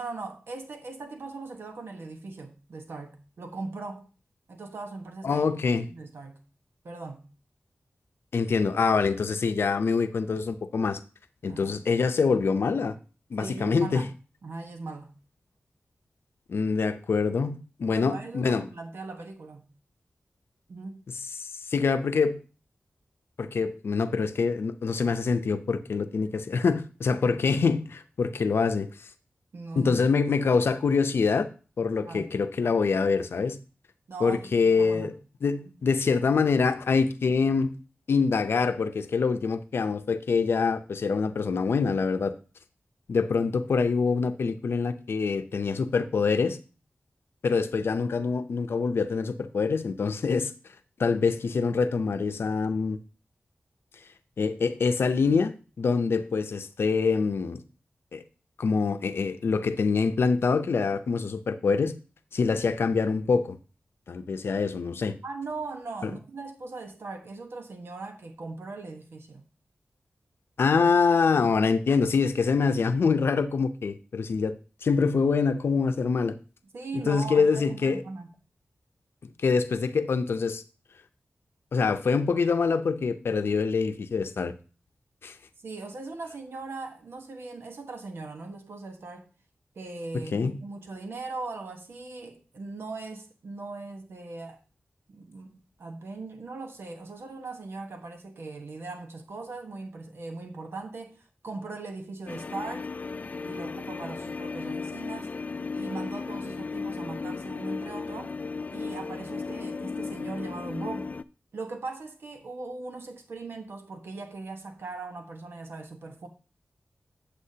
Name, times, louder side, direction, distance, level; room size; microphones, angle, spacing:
voice 1, 0.0-4.1 4.5-5.5 5.9-6.4 6.8-7.3 11.5-11.8 13.4-14.1 14.4-15.2 17.9-19.7 20.7-21.0 29.5-30.1 32.1-32.3 34.1-35.1 35.6-35.8 65.2-69.4 76.7-78.3 85.6-89.3 89.7-94.6 95.1-102.9 103.4-105.4 105.7-108.3 108.7-111.1 111.5-116.3, right 3 dB, 85° right, 1.2 m, -39 dB
voice 2, 5.2-5.9 8.3-11.0 11.4-13.0 13.3-14.1 16.5-18.6 21.4-22.4 23.4-28.9 29.8-31.5 31.8-33.6 34.2-35.1 35.4-37.7 38.1-42.3 43.1-46.6 47.4-50.5 51.0-53.0 54.4-57.6 58.1-58.2 58.6-61.9 62.3-63.6 64.1-65.1 66.0-66.1 70.6-74.5 74.8-76.3 76.9-78.0 79.4-80.6 81.7-84.5 85.2-85.3 90.3-90.5, left 5 dB, 85° left, 0.6 m, -25 dB
sound 1, 102.3-111.2, left 4 dB, 45° left, 0.3 m, -35 dB
8.2 x 8.2 x 2.8 m
wide cardioid pair, 70°, 4 cm